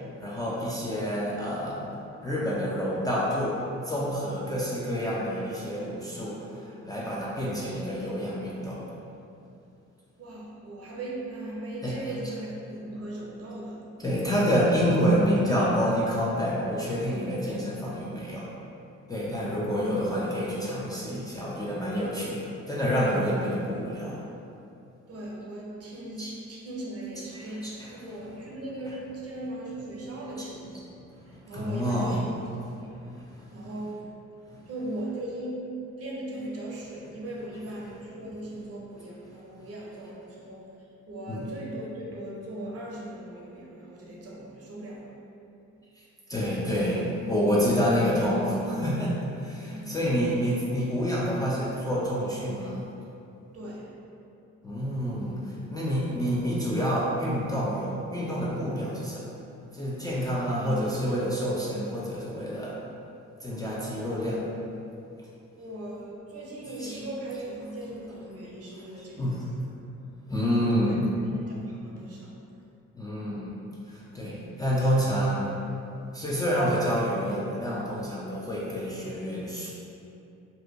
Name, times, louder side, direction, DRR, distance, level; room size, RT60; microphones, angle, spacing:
voice 1, 0.0-1.9 2.2-8.8 11.8-12.2 14.0-18.5 19.1-24.3 26.2-26.3 27.3-28.3 28.8-29.0 30.4-30.5 31.2-33.9 37.3-38.0 41.3-41.5 46.3-52.9 54.6-59.3 59.7-62.8 63.4-64.5 66.6-67.0 69.0-69.4 70.3-71.1 72.9-73.5 73.9-75.6 76.1-79.7, equal, 10° left, -7 dB, 0.4 m, -28 dB
voice 2, 10.2-13.9 19.7-20.0 25.1-32.3 32.8-33.1 33.5-34.1 34.7-40.8 41.1-45.2 49.7-50.0 53.5-54.0 60.4-60.8 65.5-69.2 70.7-71.0 71.4-72.4, right 1 dB, 45° right, -4 dB, 0.7 m, -38 dB
2.7 x 2.1 x 2.6 m, 2.6 s
hypercardioid pair, 45°, 34 cm